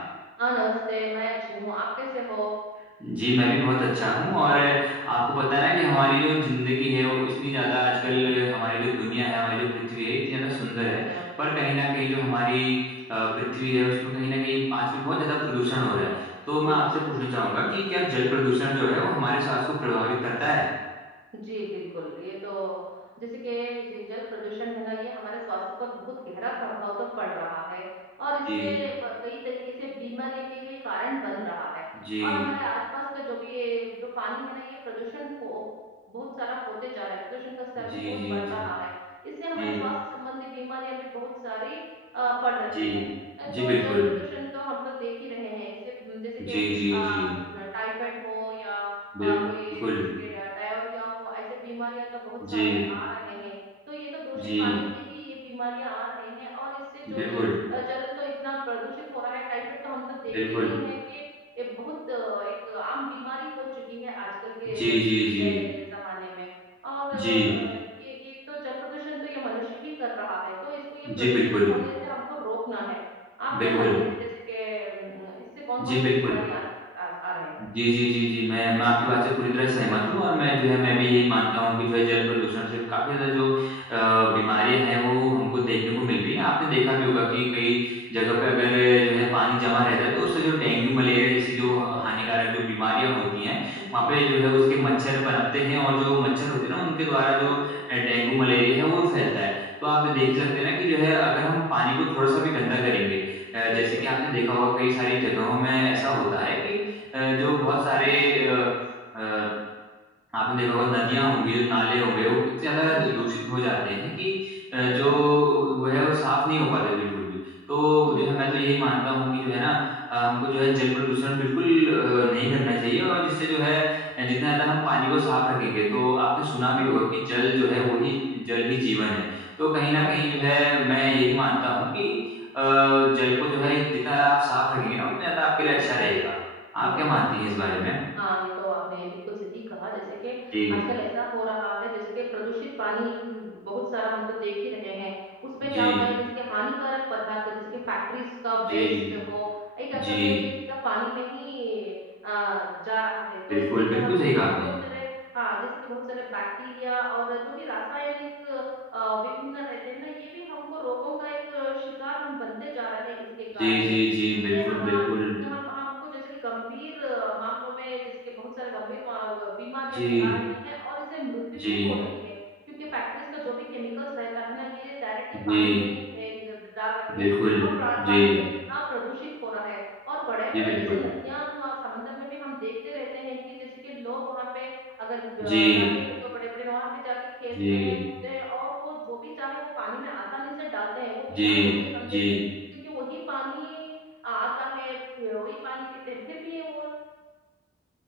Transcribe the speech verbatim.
हाँ, नमस्ते, मैं अच्छी हूँ, आप कैसे हो? जी, मैं भी बहुत अच्छा हूँ और आपको पता है ना कि हमारी जो ज़िंदगी है वो इतनी ज़्यादा आजकल हमारी जो दुनिया है, हमारी जो पृथ्वी है इतनी ज़्यादा सुंदर है। अच्छा। पर कहीं न कहीं जो हमारी अ, पृथ्वी है उसमें कहीं न कहीं आजकल बहुत ज़्यादा प्रदूषण हो रहा है। तो मैं आपसे बिल्कुल। पूछना चाहूँगा कि क्या जल प्रदूषण जो है वो हमारे स्वास्थ्य को प्रभावित करता है? जी, बिल्कुल, ये तो जैसे कि ये जल प्रदूषण है ना, ये हमारे स्वास्थ्य पर बहुत गहरा प्रभाव तो पड़ रहा है और जी, इससे ब कई तरीके से बीमारी के लिए कारण बन रहा है और जी, हमारे आस-पास का जो भी ये जो पानी है ना, ये प्रदूषण हो बहुत सारा होते जा रहा है, प्रदूषण का स्तर भी जी, बहुत जी, बढ़ जी, रहा है। इससे हमारे जी, स्वास्थ्य संबंधी बीमारियाँ भी बहुत सारी अ, पड़ रही है। जी, अ, जी, तो जल बिल्कुल। प्रदूषण तो हम लोग देख ही रहे हैं, इससे उम, जैसे कि जी, जी, जी, अ, न टाइफाइड हो या अ, कोई बिल्कुल। जैसे कि डा डायरिया हो, ऐसे बीमारियाँ तो बहुत सारे जी, आ रहे हैं। तो ये तो दूषित जी, पानी से ही ये बीमारियाँ आ रहे हैं और इससे जो भी बिल्कुल, अ, जल तो इतना प्रदूषित हो रहा है, टाइफाइड तो हम तो देखते बिल्कुल। ही हैं कि ये बहुत अ, एक आम बीमारी हो चुकी है आजकल जी, के जी, जी, नए ज़माने में। और जी, अ, ये ये तो जल प्रदूषण तो ये मनुष्य ही कर रहा है, तो इसको ये जी, प्रदूषित बिल्कुल, होने से हमको रोकना है। आप क्या बिल्कुल। मानते हैं जैसे कि उम, इससे जी, कौन-कौन सी बिल्कुल। बीमारी आ सक आ आ रहे हैं? जी, जी, जी, जी। मैं मैं आपकी बात से पूरी तरह सहमत हूँ और मैं जो है मैं भी यही मानता हूँ कि जो है जल प्रदूषण से काफ़ी ज़्यादा जो अ, बीमारियाँ हैं वो हमको देखने को मिल रही हैं। आपने देखा भी होगा कि कई जगह पे अगर जो है पानी जमा रहता है तो उससे जो डेंगू, मलेरिया जैसी जो ह हानिकारक जो बीमारियाँ होती हैं, वहाँ जी। पे जो है उसके मच्छर पनपते हैं और जो मच्छर होते हैं ना उनके द्वारा जो अ, डेंगू, मलेरिया है वो फैलता है। तो आप देख ही सकते हैं ना कि जो है अगर हम पानी को थोड़ा-सा भी गंदा करेंगे अ, जैसे कि बिल्कुल। आपने देखा होगा कई सारी जगहों में ऐसा होता है कि अ, जो बहुत सारे अ अ, आपने देखा होगा नदियाँ होंगी, जो नाले होंगे, वो इतने ज़्यादा द जी। दूषित हो जाते हैं कि अ, जो वो है वो साफ़ नहीं हो पाते बिल्कुल भी। तो जो है मैं तो यही मानता हूँ कि जो है ना अ, हमको जो है जल प्रदूषण बिल्कुल अ, नहीं करना चाहिए और जिससे जो है अ, जितना ज़्यादा हम पानी को साफ़ रखेंगे, तो आपने सुना भी होगा कि जल जो है वो ही जल ही जीवन है। तो कहीं न कहीं जो बिल्कुल। है मैं यही मानता हूँ कि अ, जल को जो है जितना आप साफ़ रखेंगे ना, उतना ज़्यादा आपके लिए अच्छा रहेगा। आप क्या बिल्कुल। मानती हैं इस बारे में? हाँ, ये तो आपने बिल्कुल सही कहा जैसे कि जी, आजकल ऐसा हो रहा है जैसे कि प्रदूषित पानी उम, बहुत सारा हम तो देख ही रहे हैं। उसमें क्या होता जी, है जैसे कि हानिकारक पदार्थ जैसे कि फैक्ट्रीज़ का जी, वेस्ट हो, एक ऐसा जी। वेस्ट सीधा पानी में ही अ, जा रहा है। तो इससे बिल्कुल, क्या बिल्कुल होता सही है कहा कि आपने। बहुत सारे हाँ, जैसे कि बहुत सारे बैक्टीरिया और जो भी रासायनिक अ, विभिन्न रहते हैं ना, ये भी हमको रोगों का एक अ, शिकार हम बनते जा रहे हैं इसके जी, कारण जी, से। जी, इससे बिल्कुल, हम बिल्कुल। हम हमको जैसे कि गंभीर अ, मामलों में जैसे कि बहुत सारे गंभीर मा ग बीमारियाँ भी आ जी, रही हैं और इससे मृत्यु भी हो जी, रही है। क्योंकि फैक्ट्रीज़ का जो भी केमिकल्स रहता है ना, ये डायरेक्टली पानी में जी, ही फेंक द डाल रहे हैं बिल्कुल। और प्रा जी, पानी तो कितना प्रदूषित हो रहा है। और जी, बड़े-बड़े जैसे बिल्कुल। नदियाँ और समंदर में भी हम देखते रहते हैं कि जैसे कि लोग वहाँ पे अगर ब जी, नदी है तो बड़े-बड़े वहाँ पे जाके खेलते हैं, जी, कूदते हैं और वो जो भी चाहे वो पानी में आसानी से डालते हैं, वो बिना जी, सोचे-समझे जी, के क्योंकि वही पानी आता है, फ वही पानी पीते हैं, फिर भी वो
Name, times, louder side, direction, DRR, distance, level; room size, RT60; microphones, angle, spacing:
voice 1, 0.4-2.5 8.0-8.3 10.8-11.2 16.6-16.9 21.3-22.8 23.2-27.8 28.2-31.8 32.2-35.6 36.1-38.9 39.2-41.8 42.1-43.0 43.4-46.6 46.9-48.9 49.2-53.5 53.9-57.4 57.7-61.2 61.6-65.0 65.4-66.5 66.8-71.4 71.7-73.0 73.4-74.1 74.5-76.6 76.9-77.7 80.8-81.2 84.4-84.7 87.1-87.2 91.5-92.4 93.8-94.2 97.4-97.7 100.2-100.6 103.6-104.1 107.6-108.0 111.0-111.1 112.9-113.2 114.8-115.2 118.1-118.5 123.2-123.4 126.7-127.0 130.0-130.3 135.9-136.1 136.8-137.6 138.1-145.1 145.6-149.4 149.8-150.5 150.8-151.9 152.2-154.1 154.6-155.0 155.3-158.6 158.9-163.9 164.5-165.1 165.4-172.3 172.7-177.3 177.6-179.8 180.1-184.7 185.0-188.0 188.2-192.1 192.8-193.9 194.2-196.9, right 1 dB, 65° right, -6 dB, 1.1 m, -32 dB
voice 2, 3.0-11.0 11.4-12.8 13.1-20.7 28.5-28.7 32.0-32.4 37.8-38.7 39.6-39.8 42.8-43.1 43.5-44.1 46.5-47.3 49.1-49.4 49.8-50.1 52.5-52.8 54.4-54.7 57.1-57.5 60.3-60.7 64.8-65.6 67.1-67.5 71.0-71.8 73.5-74.0 75.8-76.3 77.7-108.7 109.1-109.5 110.3-117.4 117.7-132.2 132.5-136.3 136.7-138.0 140.5-140.8 145.7-146.0 148.7-149.1 150.0-150.4 153.5-154.7 163.6-165.3 169.9-170.3 171.6-171.9 175.4-175.8 177.2-177.7 178.0-178.4 180.5-180.9 185.4-185.9 187.6-188.0 191.3-191.7 192.1-192.4, equal, 10° right, -8 dB, 1.1 m, -24 dB
4.5 x 2.8 x 3.7 m, 1.2 s
head